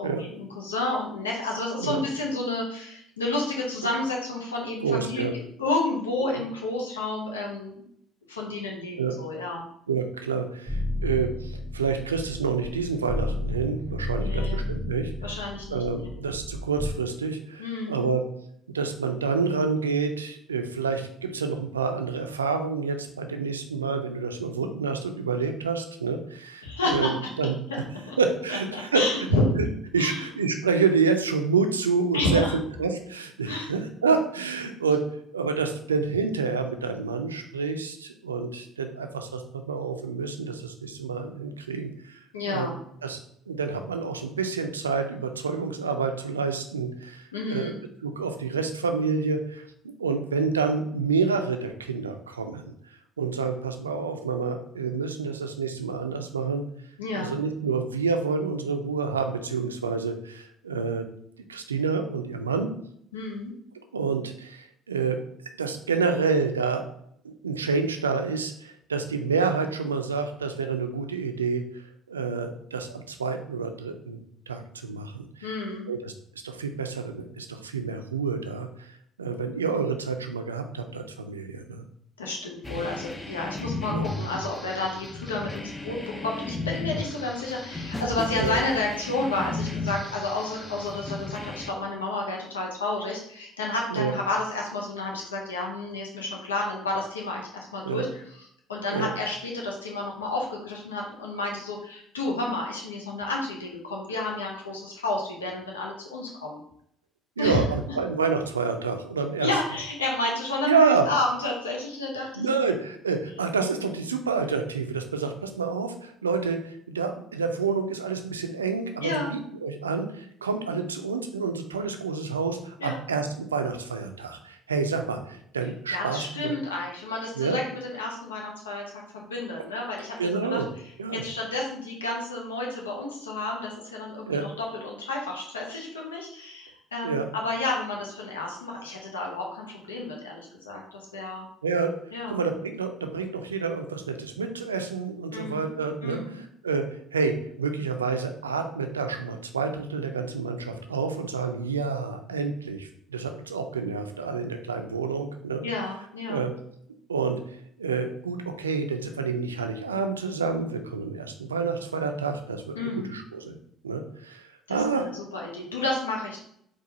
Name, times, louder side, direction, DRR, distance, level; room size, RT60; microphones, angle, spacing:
voice 1, 0.0-7.7 8.3-9.7 14.1-14.6 15.2-16.1 17.6-18.1 26.6-27.3 27.7-28.2 28.5-29.6 30.0-30.2 32.1-32.5 33.5-33.7 42.3-42.8 47.3-47.8 57.0-57.4 63.1-63.5 75.4-75.9 82.2-98.2 98.7-106.6 107.4-107.6 109.4-112.5 119.0-119.3 122.8-123.0 125.9-128.8 129.1-130.6 131.2-141.5 142.1-142.4 145.3-145.7 146.0-146.4 155.6-156.5 162.7-163.2 164.7-166.4, left 2 dB, 85° left, 0 dB, 0.7 m, -31 dB
voice 2, 4.8-5.3 6.2-6.4 9.0-9.2 9.9-15.1 15.7-18.2 18.7-27.6 28.2-29.0 29.5-29.7 29.9-35.0 35.3-42.7 43.0-43.2 43.5-47.7 48.0-49.7 50.0-52.7 53.2-56.7 57.1-61.0 61.5-62.7 63.9-65.2 65.6-66.8 67.2-75.5 75.9-76.1 76.4-81.8 82.7-82.9 83.9-84.0 88.4-88.6 93.9-94.1 97.8-98.1 98.9-99.1 107.4-109.5 110.7-111.1 112.4-126.6 127.4-127.6 130.2-130.7 131.0-131.2 134.3-134.4 137.0-137.3 141.6-141.9 142.3-155.6 156.3-156.5 157.1-157.4 157.8-163.6 163.8-165.1, right 5 dB, 90° right, 7 dB, 0.3 m, -28 dB
sound 1, 10.7-16.9, left 1 dB, 10° right, 1.5 m, -32 dB
sound 2, 82.6-91.7, left 2 dB, 15° left, 0.5 m, -34 dB
4.5 x 2.3 x 4.0 m, 0.69 s
hypercardioid pair, 55°, 0 cm